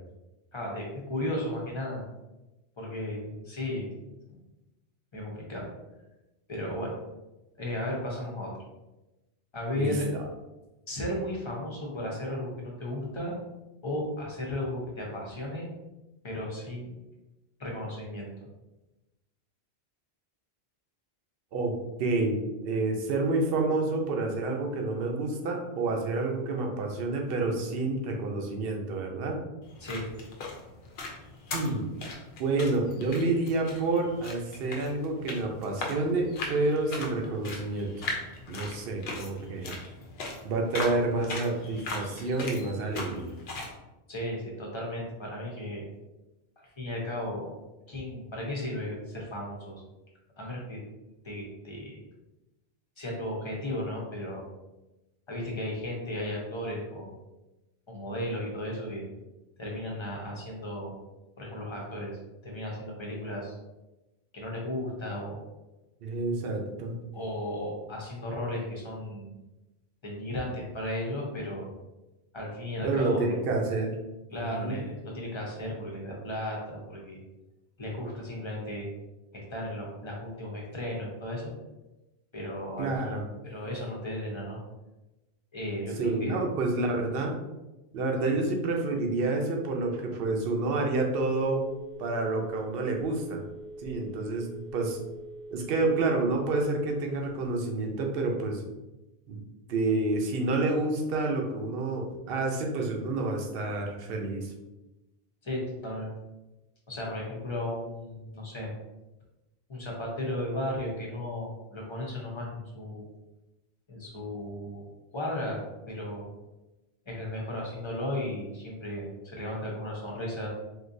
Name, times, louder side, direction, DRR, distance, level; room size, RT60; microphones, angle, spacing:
voice 1, 0.5-2.0 2.8-4.4 5.1-5.7 6.5-6.9 7.6-8.5 9.5-10.1 10.9-13.3 13.8-15.7 16.2-16.9 17.6-18.3 29.8-30.1 44.1-45.8 46.6-47.5 47.9-49.8 50.4-50.8 51.2-52.0 53.0-54.4 55.3-57.1 57.9-59.0 59.6-60.9 61.4-63.6 64.3-65.4 67.1-69.4 70.0-71.7 72.3-73.4 74.3-77.2 77.8-78.9 79.3-81.5 82.3-84.6 85.5-86.4 88.2-88.4 105.4-106.1 106.9-108.7 109.7-113.1 113.9-114.8 115.1-115.6 115.9-116.3 117.1-120.5, left 1 dB, 30° left, -2 dB, 0.7 m, -35 dB
voice 2, 9.8-10.2 21.5-21.7 22.0-29.4 31.5-31.9 32.4-37.9 38.5-39.7 40.4-43.3 66.0-67.0 72.8-73.9 74.4-74.8 82.8-83.2 86.0-87.4 87.9-91.6 92.0-93.4 93.8-95.0 95.5-98.6 99.3-99.4 99.7-104.5, right 3 dB, 65° right, 2 dB, 0.8 m, -29 dB
sound 1, 29.6-43.7, left 3 dB, 70° left, 0.9 m, -39 dB
Telephone, 90.8-97.6, right 2 dB, 35° right, 0.9 m, -44 dB
3.7 x 2.7 x 2.6 m, 1.0 s
omnidirectional pair, 1.1 m